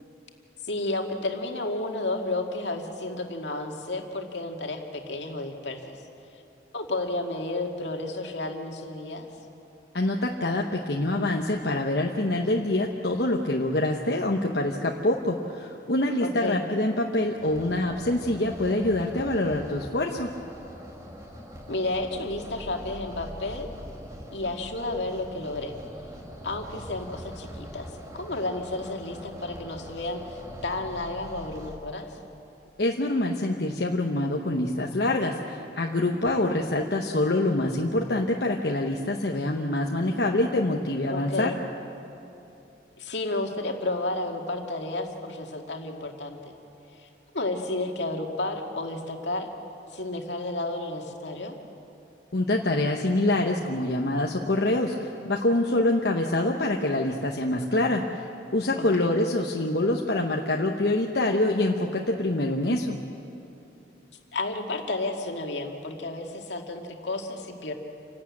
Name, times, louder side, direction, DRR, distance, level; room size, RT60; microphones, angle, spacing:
voice 1, 0.6-6.0 6.7-9.3 16.2-16.6 21.7-23.7 24.3-25.7 26.4-32.1 41.1-41.6 43.0-46.5 47.0-47.1 47.3-49.5 49.9-51.6 58.8-59.2 64.3-67.7, left 2 dB, 80° left, 2 dB, 2.1 m, -32 dB
voice 2, 9.9-20.3 32.8-41.5 52.3-58.0 58.5-63.0, left 1 dB, 65° left, 1 dB, 1.1 m, -25 dB
sound 1, 17.4-31.8, equal, 20° right, 2.1 m, -42 dB
28.5 x 12.0 x 8.6 m, 2.9 s
head